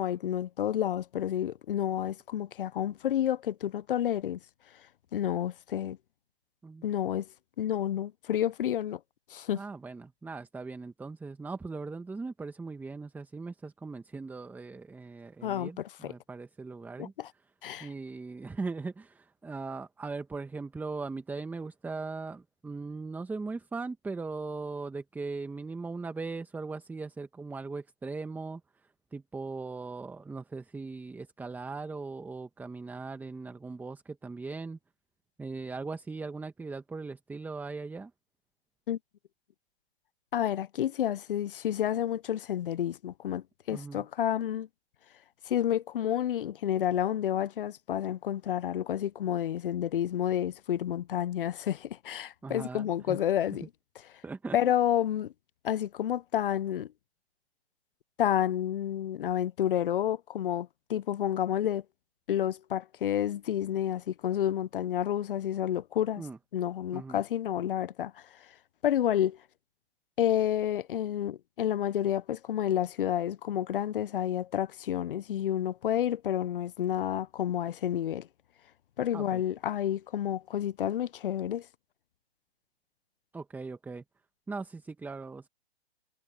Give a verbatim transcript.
hay, no en todos lados, pero sí, no es como que haga un frío que tú no toleres. No, usted, Ujú. no es, no, no, frío, frío, no. Ah, bueno, nada, está bien entonces. No, pues la verdad entonces me parece muy bien, o sea, sí me estás convenciendo eh, eh, en Ah, ir, me perfecto. parece lugares. Y ah, a ver, por ejemplo, a mí también me gusta, mm, no soy muy fan, pero de que mínimo una vez o algo así, hacer como algo extremo, tipo, no sé si escalar o, o caminar en algún bosque también, eh, algo así, alguna actividad por el estilo hay allá. Mm, A ver, aquí se hace, sí se hace mucho el senderismo, como esto Ujú, acá, mm, sí es muy común y en general a donde vayas vas a encontrar algo así como de senderismo, de subir montañas, pues ajá. como cosas así. Pero mm, así como tan, tan aventurero como tipo, pongámosle los parques Disney, así con sus montañas rusas y esas locuras. Mm, No, no, ujú, casi no, la verdad. Pero igual, eh, en, en la mayoría, pues como de las ciudades como grandes hay atracciones y uno puede ir, pero no es nada como a ese nivel. Pero ok. igual hay como cositas muy chéveres. Ok, ok. No, sí, sí, claro.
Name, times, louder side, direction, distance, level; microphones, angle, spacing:
voice 1, 0.0-4.4 5.1-6.0 6.8-7.3 7.6-9.0 9.3-9.6 15.4-16.1 17.0-17.3 17.6-17.9 38.9-39.0 40.3-44.7 45.5-53.7 54.5-55.3 55.6-56.9 58.2-61.8 62.3-66.2 66.5-68.1 68.8-69.4 70.2-78.3 79.0-81.7, left 10 dB, 55° left, 0.8 m, -30 dB
voice 2, 9.5-17.1 17.8-28.6 29.1-34.8 35.4-38.1 43.7-44.0 52.4-53.2 54.2-54.6 66.2-66.4 66.9-67.2 79.1-79.4 83.3-84.0 84.5-85.5, right 4 dB, 5° right, 1.6 m, -39 dB
hypercardioid pair, 135°, 32 cm